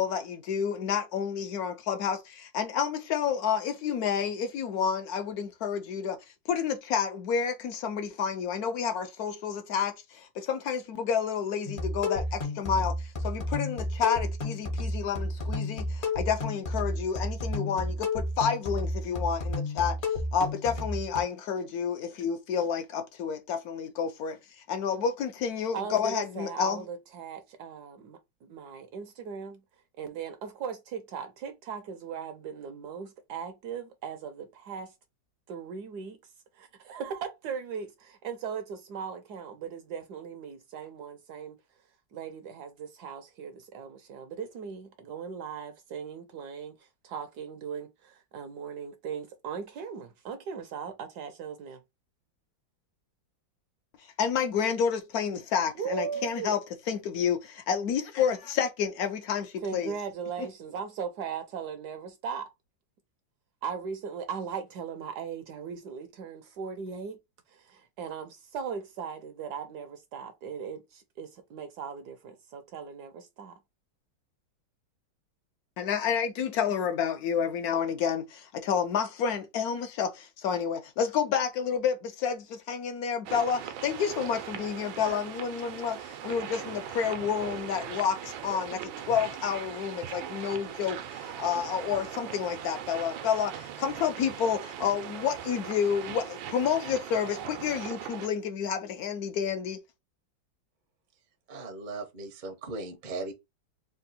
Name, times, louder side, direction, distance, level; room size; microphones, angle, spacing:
voice 1, 0.0-6.2 6.5-24.4 24.7-26.8 54.2-59.9 60.4-60.5 75.8-99.8, left 7 dB, 75° left, 0.8 m, -30 dB
sound 1, 11.7-21.2, left 2 dB, 45° left, 0.7 m, -32 dB
voice 2, 25.7-29.6 30.0-34.9 35.5-36.2 36.5-41.6 42.1-51.8 55.8-56.5 59.6-62.5 63.6-67.2 67.5-73.6, right 6 dB, 70° right, 1.0 m, -38 dB
sound 2, 83.3-98.3, right 9 dB, 90° right, 1.4 m, -40 dB
voice 3, 101.5-103.3, right 3 dB, 55° right, 0.5 m, -38 dB
3.6 x 2.2 x 4.0 m
omnidirectional pair, 2.1 m